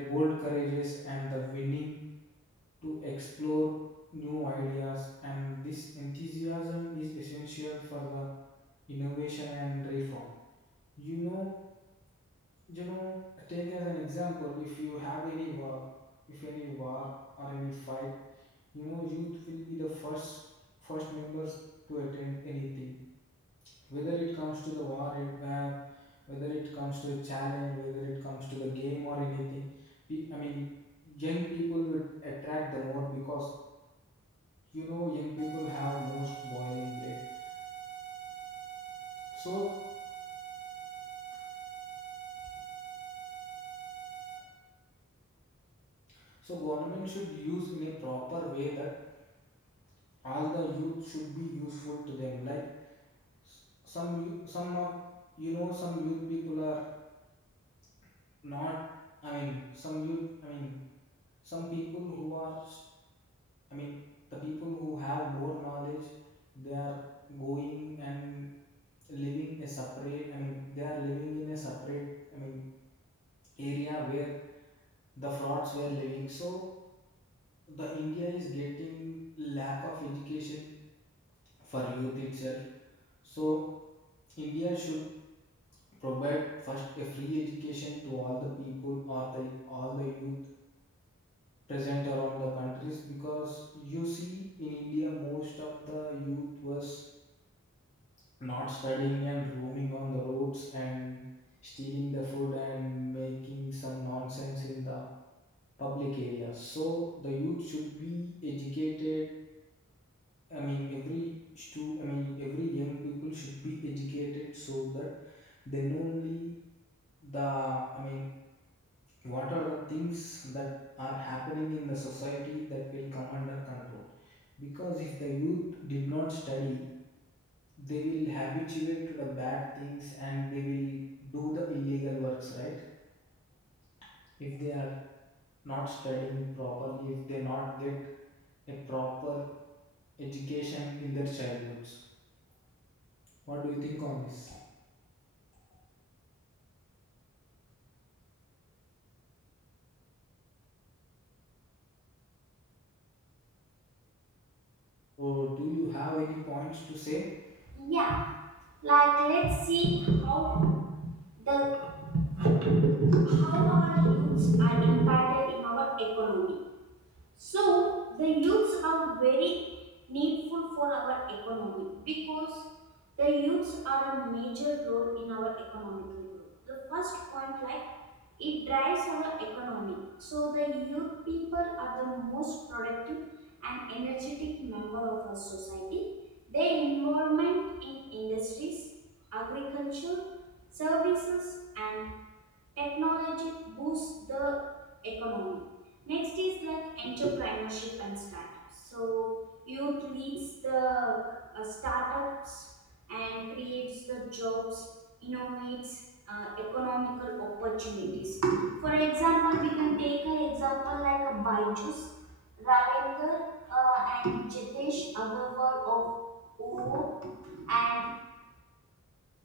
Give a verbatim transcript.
bold, courageous, and the winning to explore new ideas. And this enthusiasm is essential for the innovation and reform. You know, you know, take as an example, if you have any war, if any war or any fight, you know, youth will be the first first members to attend anything, whether it comes to the war, uh, whether it comes to a challenge, whether it comes to the game or anything. Pe- I mean, young people would attract the more because you know young people have most boiling blood. So so government should use in a proper way that all the youth should be useful to them. Like some you- some of you know some youth people are not. I mean some youth. I mean some people who are I mean, the people who have more knowledge, they are going and living a separate, I mean, they are living in a separate, I mean, area where the frauds were living. So, the India is getting lack of education for youth itself. So, India should provide first a free education to all the people or the all the youth present around the countries, because you see in India most of the youth was not studying and roaming on the roads and stealing the food and making some nonsense in the public areas. So the youth should be educated. I mean every stu I mean every young people should be educated so that they know only the I mean what are the things that are happening in the society that will come under control. Because if the youth did not study, they will habituate to the bad things and they will do the illegal works, right? If they are not studying properly, if they not get a proper education in their childhoods. What do you think on this? Or do you have any points to say? Yeah, like let's see how the how our youths are impacted in our economy. So the youths are very needful for our economy because the youths are a major role in our economical growth. The first point, like it drives our economy. So the youth people are the most productive and energetic member of our society. Their involvement in industries, agriculture, services, and technology boosts the economy. Next is like entrepreneurship and startups. So youth leads the uh, startups and creates the jobs, innovates uh, economical opportunities. For example, we can take an example like a Byju's, Ravender uh, and Jitesh Agarwal of O and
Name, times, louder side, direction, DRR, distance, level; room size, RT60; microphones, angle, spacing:
voice 1, 0.0-2.0 2.8-3.7 4.1-8.3 8.9-10.3 11.0-11.5 12.7-13.2 13.5-15.8 16.3-17.1 17.4-18.1 18.7-20.4 20.8-21.5 21.9-23.0 23.9-25.7 26.3-29.7 30.1-30.7 31.0-33.5 34.7-37.1 39.3-39.7 46.2-48.9 50.2-52.6 53.4-53.6 53.8-54.9 55.4-56.8 58.4-58.7 59.2-60.8 61.4-62.8 63.7-64.0 64.3-66.1 66.5-67.0 67.3-68.5 69.1-72.6 73.6-74.3 75.2-76.6 77.7-80.7 81.6-82.6 83.2-83.6 84.4-85.1 86.0-90.3 91.7-97.0 98.4-101.2 101.8-105.0 105.8-109.3 110.5-116.5 117.2-118.2 119.2-120.7 121.0-124.0 124.6-126.8 127.8-132.7 134.4-134.9 135.6-138.0 138.7-139.4 140.2-142.0 143.5-144.5 155.2-157.2, equal, 30° left, -8 dB, 0.4 m, -36 dB
sound 1, 35.4-44.4, right 10 dB, 90° left, 0.5 m, -43 dB
voice 2, 157.7-158.4 158.8-166.7 167.4-169.7 170.1-172.6 173.2-178.0 178.4-183.2 183.6-186.1 186.5-188.9 189.3-190.4 190.8-192.1 192.8-194.8 195.0-195.6 196.1-198.5 198.9-202.7 203.1-204.9 205.2-206.0 206.3-212.1 212.6-216.2 216.6-218.1, right 2 dB, 70° right, -2 dB, 0.5 m, -30 dB
2.2 x 2.1 x 2.8 m, 1.1 s
head